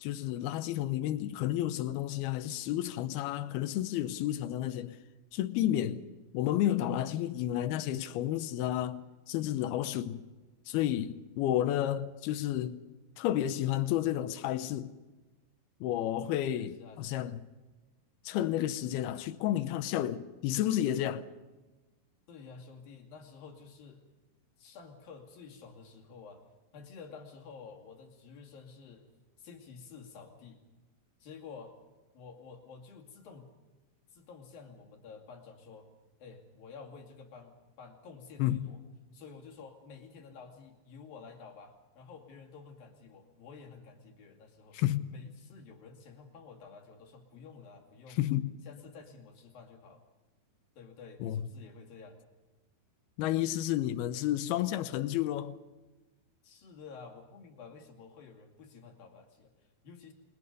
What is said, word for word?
就是垃圾桶里面可能有什么东西啊，还是食物残渣啊，可能甚至有食物残渣那些，所以避免我们没有倒垃圾会引来那些虫子啊，甚至老鼠。所以我呢，就是特别喜欢做这种差事，我会好像趁那个时间啊，去逛一趟校园。你是不是也这样？对呀，兄弟，那时候就是上课最爽的时候啊！还记得当时候我的值日生是星期四扫地，结果我我我就自动自动向我们的班长说，哎，我要为这个班班贡献最多，嗯，所以我就说每一天的垃圾由我来倒吧，然后别人都很感激我，我也很感激别人。那时候每次有人想要帮我倒垃圾，我都说不用了，不用，下次再请我吃饭就好，对不对？你是不是也会这样？那意思是你们是双向成就咯？是的啊，我不明白为什么会有人不喜欢倒垃圾啊，尤其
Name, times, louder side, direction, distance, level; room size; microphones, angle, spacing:
voice 1, 0.0-5.0 5.3-6.0 6.3-10.2 10.7-12.8 13.2-14.9 15.8-17.4 18.3-21.3 38.4-38.7 44.7-45.1 48.2-48.5 51.2-51.4 53.2-55.6, left 12 dB, 75° left, 2.6 m, -31 dB
voice 2, 16.5-17.2 22.3-24.0 24.6-26.4 26.7-29.1 29.4-30.6 31.2-31.8 32.1-33.5 34.1-35.9 36.2-38.8 39.1-44.8 45.1-48.2 48.7-50.0 50.8-52.2 56.4-60.1, left 5 dB, 60° left, 4.1 m, -51 dB
28.5 x 23.5 x 5.4 m
omnidirectional pair, 4.9 m